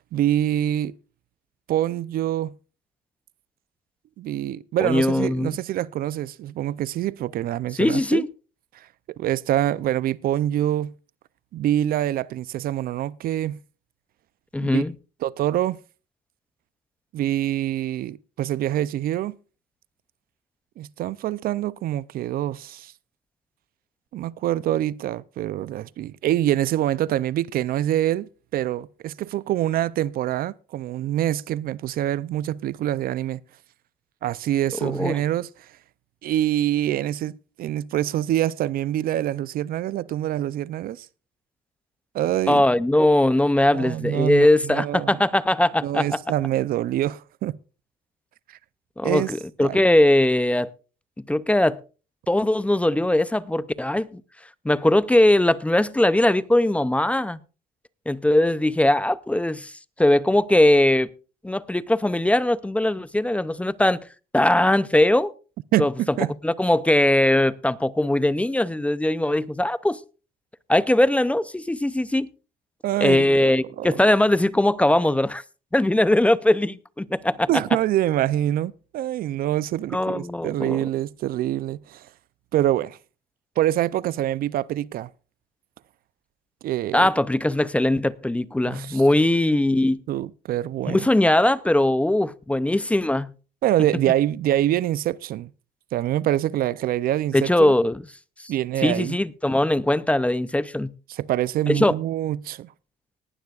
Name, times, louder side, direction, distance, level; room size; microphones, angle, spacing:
voice 1, 0.1-0.9 1.7-2.5 4.2-8.2 8.7-8.9 9.2-10.9 11.5-13.6 14.6-14.8 15.2-15.8 17.1-19.4 20.8-22.9 24.1-33.4 34.2-35.7 36.2-41.1 42.1-42.6 43.7-45.2 45.8-47.6 48.5-48.6 49.0-49.3 49.6-49.8 65.7-66.3 72.8-74.0 77.5-82.1 82.5-83.0 83.6-85.1 86.6-87.1 88.7-89.0 90.1-91.1 93.6-95.5 95.9-97.7 98.5-99.2 101.1-102.7, right 12 dB, 60° right, 0.5 m, -25 dB
voice 2, 4.8-5.6 7.8-8.3 14.5-14.9 34.8-35.2 42.5-46.1 49.0-50.7 51.3-51.8 52.3-54.2 54.6-57.4 58.1-59.7 60.0-61.1 61.4-64.0 64.3-65.3 65.8-65.9 66.4-70.0 70.7-72.3 73.0-75.4 75.7-77.5 79.9-80.9 86.9-90.0 90.9-93.3 97.3-98.0 98.4-98.5 98.8-100.9 101.7-101.9, left 1 dB, 5° left, 0.5 m, -20 dB
19.0 x 11.5 x 2.4 m
cardioid pair, 110°, 17 cm